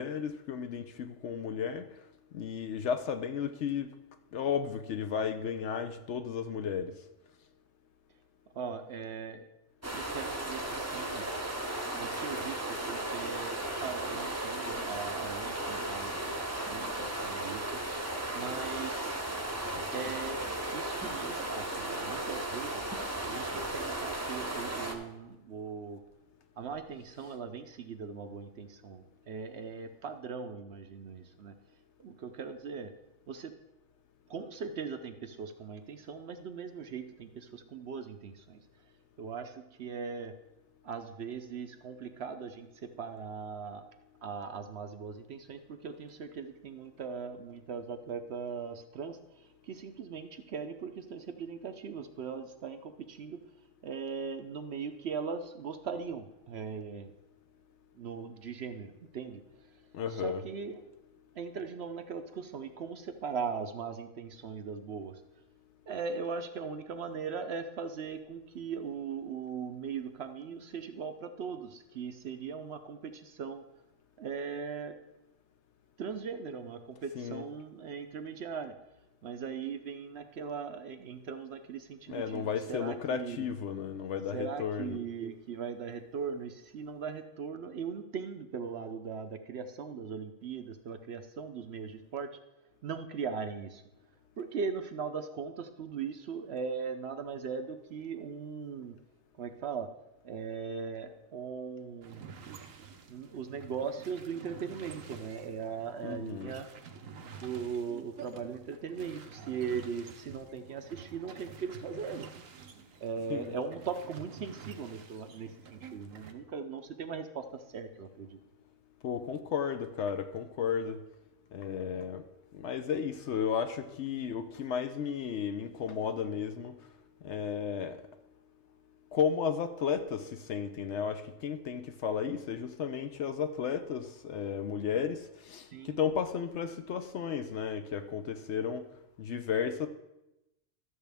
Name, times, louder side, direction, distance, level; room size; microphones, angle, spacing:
voice 1, 0.0-1.9 2.3-3.9 4.3-7.0 22.9-23.2 23.6-23.7 27.2-27.3 59.9-60.5 77.1-77.5 82.1-85.0 106.0-106.6 113.3-113.6 119.0-121.0 121.5-122.2 122.5-126.7 127.2-128.0 129.1-138.9 139.2-139.9, left 7 dB, 65° left, 0.8 m, -34 dB
voice 2, 8.5-9.5 9.9-11.3 12.0-17.8 18.3-19.4 19.9-22.8 23.2-26.0 26.6-31.5 32.0-32.9 33.3-33.5 34.3-38.6 39.2-40.3 40.8-43.8 44.2-53.4 53.8-57.1 57.9-59.4 60.1-60.8 61.3-65.2 65.9-73.6 74.2-75.0 76.0-78.7 79.2-83.5 84.3-92.4 92.8-93.8 94.4-99.0 99.4-99.9 100.2-102.3 103.1-106.7 107.4-112.3 113.0-118.4 135.7-136.0, right 6 dB, 60° right, 0.8 m, -39 dB
sound 1, 9.8-24.9, right 1 dB, 15° right, 0.8 m, -35 dB
sound 2, 102.0-116.3, right 6 dB, 75° right, 1.2 m, -49 dB
12.5 x 7.2 x 3.4 m
omnidirectional pair, 1.4 m